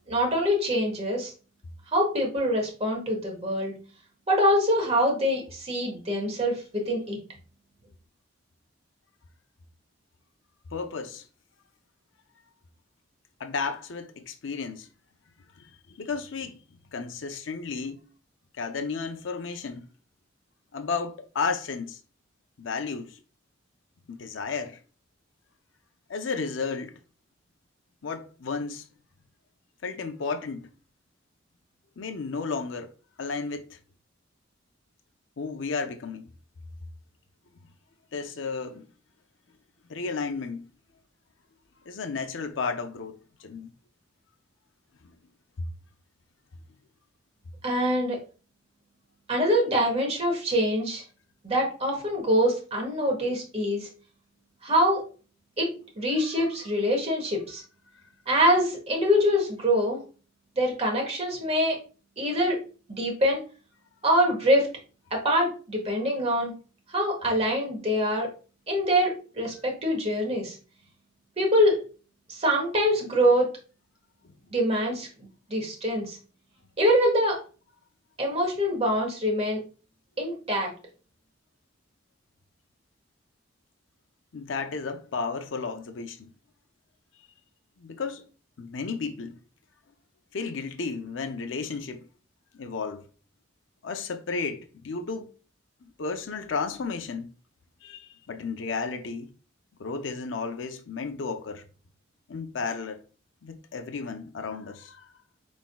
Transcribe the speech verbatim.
not only changes how people respond to the world, but also how they see themselves within it. Purpose adapts with experience because we consistently gather new information about our sense, values, desire. As a result, what once felt important may no longer align with who we are becoming. This uh, realignment is a natural part of growth journey. And another dimension of change that often goes unnoticed is how it reshapes relationships. As individuals grow, their connections may either deepen or drift apart depending on how aligned they are in their respective journeys. People sometimes growth demands distance, even when the emotional bonds remain intact. That is a powerful observation because many people feel guilty when relationship evolve or separate due to personal transformation. But in reality, growth isn't always meant to occur in parallel with everyone around us.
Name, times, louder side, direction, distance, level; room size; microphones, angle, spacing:
voice 1, 0.1-1.3 1.9-3.7 4.3-7.2 47.6-48.2 49.3-51.0 51.4-53.9 54.6-55.0 55.6-57.6 58.3-60.0 60.6-61.8 62.2-62.6 62.9-63.4 64.0-64.7 65.1-66.5 66.9-68.3 68.7-70.6 71.4-71.8 72.3-73.5 74.5-76.2 76.8-77.4 78.2-79.6 80.2-80.7, equal, 35° right, 1.4 m, -24 dB
voice 2, 10.7-11.2 13.4-14.9 15.6-16.6 16.9-18.0 18.6-19.9 20.7-22.0 22.6-23.2 24.1-24.8 26.1-26.9 28.0-28.9 29.8-30.7 32.0-32.9 33.2-33.8 35.4-36.3 38.1-38.8 39.9-40.7 41.9-43.7 74.2-74.3 84.3-86.3 87.8-88.2 88.6-89.4 90.3-92.1 92.5-93.0 93.8-95.3 95.8-97.3 97.8-99.3 99.8-101.6 102.3-103.0 103.4-105.1, left 4 dB, 70° left, 0.5 m, -33 dB
5.8 x 3.6 x 2.2 m
head